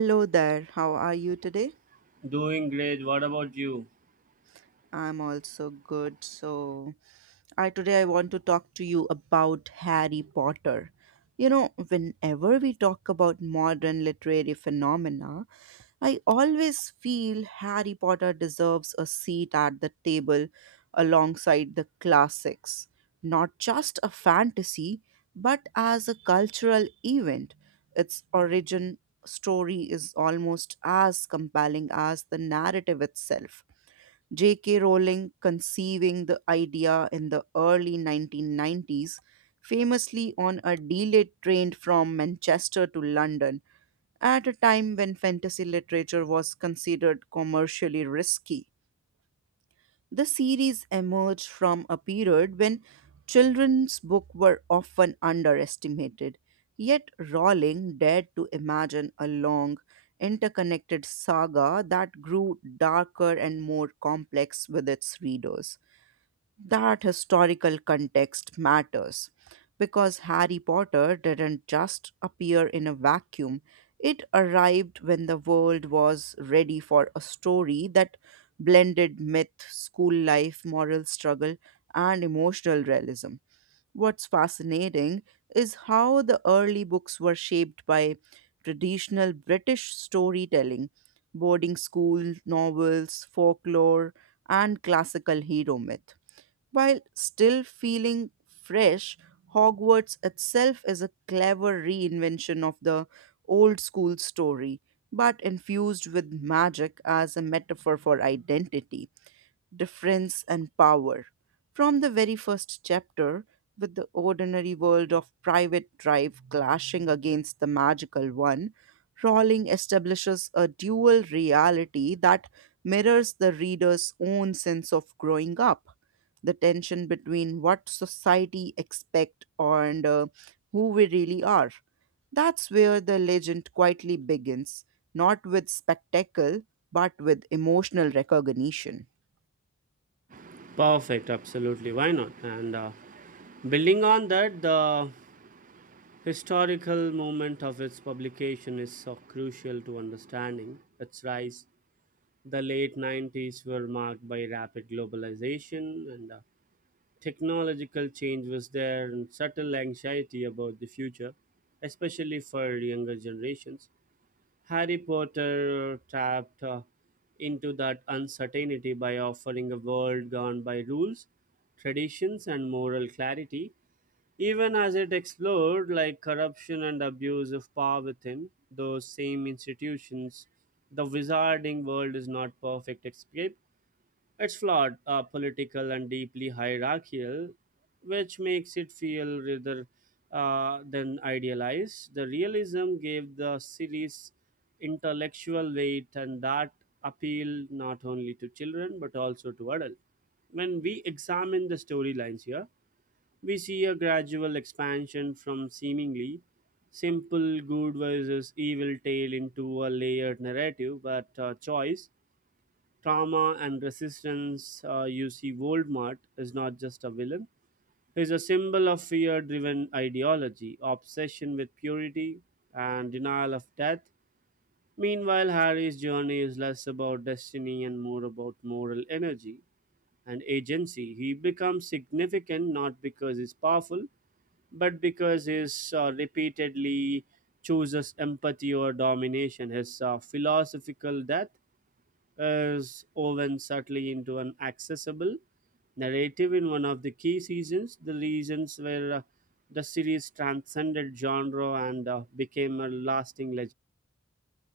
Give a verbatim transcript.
Hello there, how are you today? Doing great. What about you? I'm also good. So, I today I want to talk to you about Harry Potter. You know, whenever we talk about modern literary phenomena, I always feel Harry Potter deserves a seat at the table alongside the classics. Not just a fantasy, but as a cultural event. Its origin story is almost as compelling as the narrative itself. J K. Rowling conceiving the idea in the early nineteen nineties, famously on a delayed train from Manchester to London, at a time when fantasy literature was considered commercially risky. The series emerged from a period when children's books were often underestimated, yet Rowling dared to imagine a long, interconnected saga that grew darker and more complex with its readers. That historical context matters because Harry Potter didn't just appear in a vacuum. It arrived when the world was ready for a story that blended myth, school life, moral struggle, and emotional realism. What's fascinating is how the early books were shaped by traditional British storytelling, boarding school novels, folklore, and classical hero myth. While still feeling fresh, Hogwarts itself is a clever reinvention of the old school story, but infused with magic as a metaphor for identity, difference, and power. From the very first chapter, with the ordinary world of Private Drive clashing against the magical one, Rowling establishes a dual reality that mirrors the reader's own sense of growing up. The tension between what society expect and uh, who we really are. That's where the legend quietly begins, not with spectacle, but with emotional recognition. Perfect. Absolutely. Why not? And uh, building on that, the historical moment of its publication is so crucial to understanding its rise. The late nineties were marked by rapid globalization and uh, technological change was there and subtle anxiety about the future, especially for younger generations. Harry Potter tapped uh, into that uncertainty by offering a world gone by rules, traditions, and moral clarity. Even as it explored like corruption and abuse of power within those same institutions, the wizarding world is not perfect escape. It's flawed, uh, political, and deeply hierarchical, which makes it feel rather uh, than idealized. The realism gave the series intellectual weight, and that appealed not only to children but also to adults. When we examine the storylines here, we see a gradual expansion from seemingly simple good versus evil tale into a layered narrative, but uh, choice trauma and resistance. Uh, you see, Voldemort is not just a villain, he's a symbol of fear driven ideology, obsession with purity, and denial of death. Meanwhile, Harry's journey is less about destiny and more about moral energy and agency. He becomes significant not because he's powerful, but because he uh, repeatedly chooses empathy or domination. His uh, philosophical depth is woven subtly into an accessible narrative in one of the key seasons, the reasons where uh, the series transcended genre and uh, became a lasting legend.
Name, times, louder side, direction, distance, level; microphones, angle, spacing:
voice 1, 0.0-1.7 4.9-6.9 7.6-10.9 11.4-15.4 16.0-19.8 20.0-20.5 20.9-22.8 23.2-25.0 25.4-27.5 28.0-29.0 29.2-33.5 34.3-39.2 39.7-43.6 44.2-48.6 50.1-52.8 53.3-56.3 56.8-59.8 60.2-65.7 66.6-69.3 69.8-72.0 72.4-73.6 74.0-78.1 78.6-81.6 81.9-83.4 83.9-85.2 85.5-88.2 88.7-90.9 91.3-94.1 94.5-96.0 96.7-98.3 98.7-99.1 99.5-103.1 103.5-104.8 105.1-109.1 109.7-111.2 111.8-113.4 113.8-118.7 119.2-122.4 122.8-125.8 126.4-128.7 129.1-129.3 129.6-130.3 130.7-131.8 132.3-134.7 135.1-136.6 136.9-139.0, right 7 dB, 65° right, 0.3 m, -25 dB
voice 2, 2.2-3.9 140.3-151.6 152.4-156.4 157.2-161.3 161.8-163.8 164.7-166.8 167.4-171.2 171.8-173.7 174.4-178.5 178.8-180.4 180.9-183.0 183.3-183.5 184.4-187.5 188.0-189.8 190.3-194.3 194.8-196.7 197.0-199.9 200.5-202.7 203.4-206.4 206.9-212.1 213.0-217.5 218.2-222.4 222.7-224.0 225.0-229.6 230.3-234.1 234.7-237.2 237.6-241.5 242.4-245.4 246.0-249.2 249.7-253.7, right 3 dB, 40° right, 0.8 m, -30 dB
head